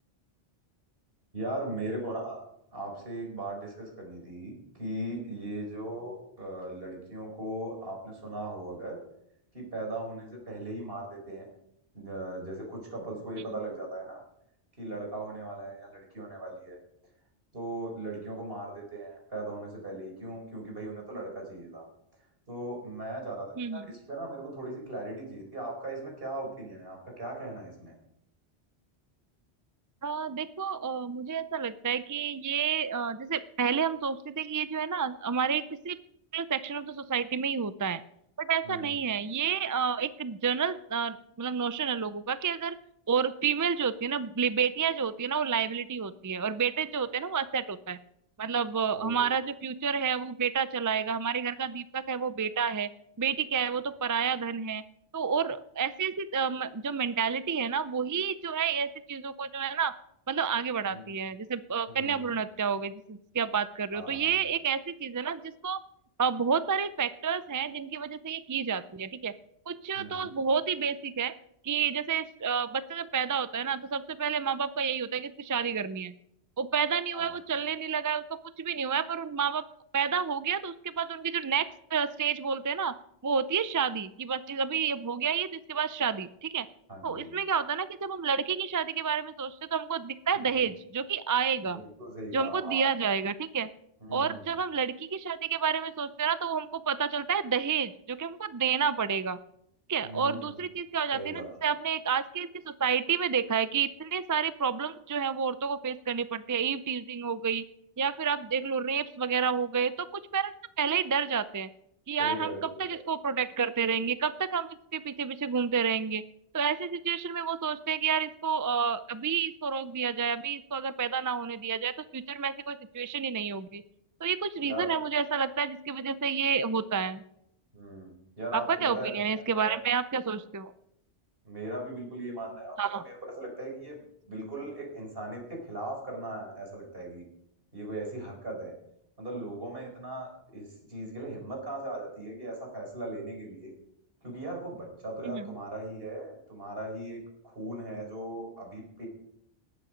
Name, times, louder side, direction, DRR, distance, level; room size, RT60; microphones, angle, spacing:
voice 1, 1.3-2.4 2.7-9.0 9.5-11.5 11.9-14.2 14.8-16.8 17.5-21.9 22.5-28.0 38.6-39.0 48.9-49.3 60.9-61.0 61.9-62.3 63.9-64.4 69.9-70.3 77.1-77.4 86.9-87.3 90.3-90.7 91.7-92.9 94.0-94.6 100.0-100.6 101.1-101.6 112.2-113.0 124.6-124.9 127.7-129.8 131.4-137.2 137.7-138.7 139.2-143.7 144.2-149.1, right 1 dB, 60° right, 0 dB, 4.8 m, -38 dB
voice 2, 30.0-36.0 36.3-38.0 38.4-42.8 43.1-48.0 48.4-52.9 53.2-54.8 55.1-59.9 60.3-65.8 66.2-69.3 69.7-71.3 71.6-76.1 76.6-79.7 79.9-82.9 83.2-86.7 87.0-91.8 92.3-93.7 94.1-99.4 99.9-107.6 108.0-111.7 112.1-116.2 116.5-123.8 124.2-127.2 128.5-130.7 132.8-133.0 145.3-145.5, right 6 dB, 30° right, 14 dB, 0.3 m, -30 dB
19.5 x 9.1 x 5.1 m, 0.77 s
omnidirectional pair, 1.1 m